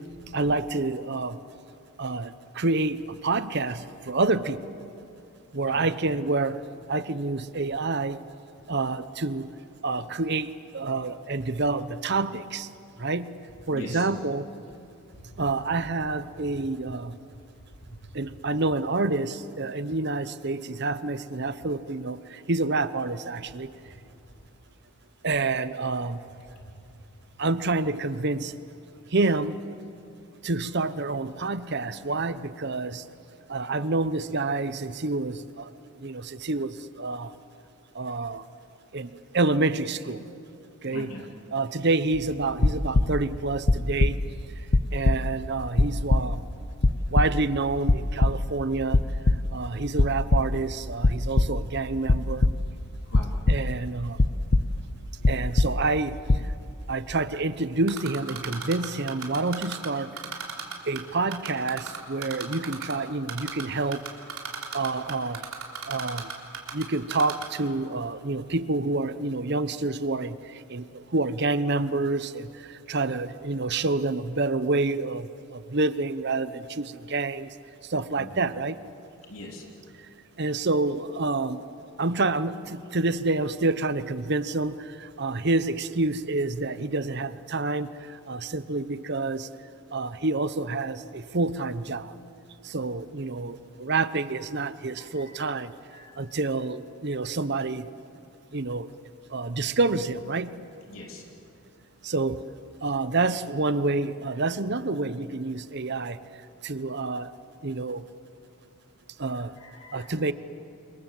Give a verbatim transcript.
I like to uh, uh, create a podcast for other people, where I can where I can use A I uh, to uh, create uh, and develop the topics. Right. For yes. example, uh, I have a uh, an, I know an artist uh, in the United States. He's half Mexican, half Filipino. He's a rap artist actually, and um, I'm trying to convince him to start their own podcast. Why? Because uh, I've known this guy since he was, uh, you know, since he was uh, uh, in elementary school. Okay. Uh, today he's about he's about thirty plus today, and uh, he's uh, widely known in California. Uh, he's a rap artist. Uh, he's also a gang member, and uh, and so I. I tried to introduce to him and convince him, why don't you start a podcast where you can try, you know, you can help, uh, uh, uh, you can talk to, uh, you know, people who are, you know, youngsters who are in, in who are gang members, and try to, you know, show them a better way of, of living rather than choosing gangs, stuff like that, right? Yes. And so um, I'm trying, I'm, t- to this day, I'm still trying to convince him. Uh, his excuse is that he doesn't have the time, uh, simply because uh, he also has a full-time job. So, you know, rapping is not his full-time until, you know, somebody, you know, uh, discovers him, right? Yes. So uh, that's one way. Uh, that's another way you can use A I to, uh, you know, uh, uh, to make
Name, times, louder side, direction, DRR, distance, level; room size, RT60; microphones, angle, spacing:
voice 1, 0.3-1.4 2.0-4.6 5.5-6.6 6.9-8.2 8.7-9.5 9.8-12.7 13.0-13.3 13.7-14.5 15.4-17.1 18.1-23.7 25.2-26.2 27.4-28.5 29.1-29.6 30.4-33.0 33.5-35.7 36.0-37.3 37.9-38.4 38.9-40.2 40.8-41.1 41.5-44.2 44.9-46.4 47.1-49.0 49.5-52.5 53.5-54.2 55.3-56.2 56.9-60.1 60.9-64.0 64.7-65.4 65.9-66.3 66.7-70.4 70.7-72.5 72.9-77.5 77.9-78.8 80.4-81.6 82.0-84.8 85.2-87.9 88.3-89.5 89.9-92.1 92.6-95.7 96.2-97.9 98.5-98.9 99.3-100.5 102.0-102.4 102.8-106.2 106.6-107.3 107.6-108.0 109.2-109.5 109.9-110.3, right 3 dB, 50° right, 14 dB, 0.9 m, -28 dB
voice 2, 13.7-14.1 15.2-15.4 17.8-17.9 26.6-26.7 40.9-41.2 53.1-53.3 78.2-78.3 79.3-79.6 95.0-95.4 95.9-96.3 100.9-101.2 109.6-110.1, left 1 dB, 70° left, 0 dB, 3.5 m, -42 dB
sound 1, 42.1-43.3 43.6-44.4 44.7-46.4 46.8-47.6 47.9-48.6 48.9-49.6 49.9-50.6 51.0-51.8 52.0-52.7 53.1-53.9 54.2-54.9 55.2-56.0 56.3-56.5, left 2 dB, 45° left, 0.7 m, -22 dB
Typing, 57.9-59.9 60.2-61.0 61.3-62.9 63.3-63.6 63.9-66.8 67.1-67.5, right 7 dB, 75° right, 3.7 m, -34 dB
29.5 x 25.5 x 7.7 m, 2.8 s
head